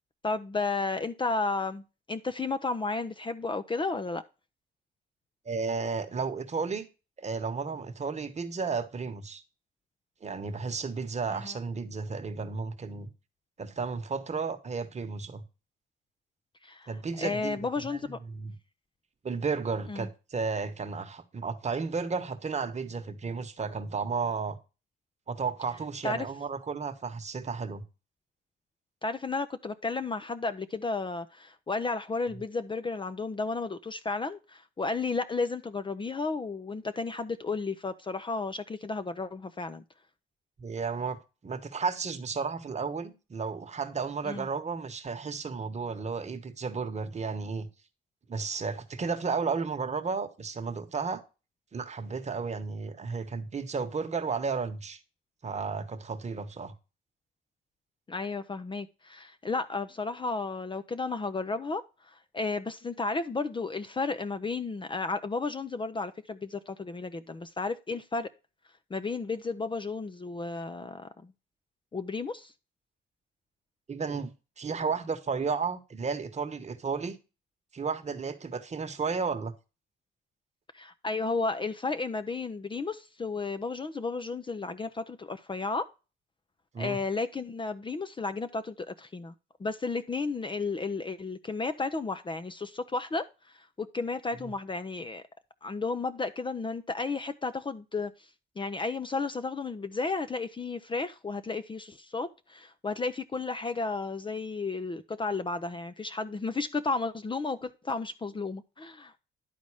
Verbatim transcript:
طب آه، انت انت في مطعم معين بتحبه او كده ولا لا؟ آه لو ايطالي، آه لو مطعم ايطالي بيتزا بريموس. يعني بحس البيتزا اه. احسن بيتزا تقريبا ممكن اكلتها من فترة، هي بريموس. اه كانت بيتزا آه، جديدة بابا جونز ب... كمان بالبرجر. مم. كانت آه كان أح- مقطعين برجر حاطينها على البيتزا في بريموس، فكان طعمها ما توقعتوش يعني. اول تعرف مرة اكلها فحسيتها حلوة. تعرف ان انا كنت بتكلم مع حد قبل كده، وقال لي على حوار البيتزا برجر اللي عندهم ده، وانا ما دقتوش فعلا. وقال لي لا لازم تجربيها، وانت تاني حد تقول لي، فبصراحة شكلي كده هجربها فعلا. هي ما, ما تتحسش بصراحة في الأول، لو حد أول مرة امم. يجربها مش هيحس الموضوع اللي هو إيه بيتزا برجر دي يعني إيه. بس كنت كده في الأول قبل ما أجربها، بس لما دقتها لا حبيتها أوي يعني. هي كانت بيتزا وبرجر وعليها رانش، فكانت خطيرة بصراحة. ايوه فاهماك. لا بصراحة لو كده انا هجربها. آه، بس انت عارف برضو الفرق ما بين آه، ع- بابا جونز برضو على فكرة البيتزا بتاعته جميلة جدا، بس عارف ايه الفرق ما بين بيتزا بابا جونز و... وبريموس؟ تقريبا في واحدة رفيعة اللي هي الإيطالي الإيطالي، في واحدة اللي هي بتبقى تخينة شوية ولا؟ ايوه، هو الفرق ما بين بريموس وبابا جونز، بابا جونز العجينه بتاعته بتبقى رفيعه، مم. آه لكن بريموس العجينه بتاعته بتبقى تخينه. بس الاتنين ال ال الكميه بتاعتهم واحده، يعني الصوصات واحده والكميه بتاعتهم واحده يعني. عندهم مبدأ كده ان انت اي حته هتاخد، يعني اي مثلث هتاخده من البيتزاية هتلاقي فيه فراخ وهتلاقي فيه صوصات وهتلاقي فيه كل حاجه زي القطعه اللي بعدها، يعني مفيش حد مفيش قطعه مظلومه وقطعه مش مظلومه.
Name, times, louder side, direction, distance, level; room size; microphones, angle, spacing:
voice 1, 0.2-1.8 2.1-4.2 11.3-11.5 16.6-16.9 17.2-18.2 19.9-20.1 26.0-26.3 29.0-39.8 44.2-44.5 58.1-68.3 68.9-71.3 71.9-72.5 80.7-85.8 86.8-89.3 89.6-93.2 93.5-95.2 95.6-98.1 98.6-109.2, left 3 dB, 25° left, 0.6 m, -33 dB
voice 2, 5.4-6.9 7.2-9.4 10.2-13.1 13.6-15.4 16.9-17.6 17.9-18.5 19.2-24.6 25.3-27.8 40.6-47.7 48.3-51.2 51.7-55.0 55.4-56.7 73.9-74.3 74.6-77.2 77.7-79.5 86.7-87.0 94.4-94.5, right 5 dB, 35° right, 1.2 m, -33 dB
11.0 x 4.1 x 4.8 m
cardioid pair, 90°, 20 cm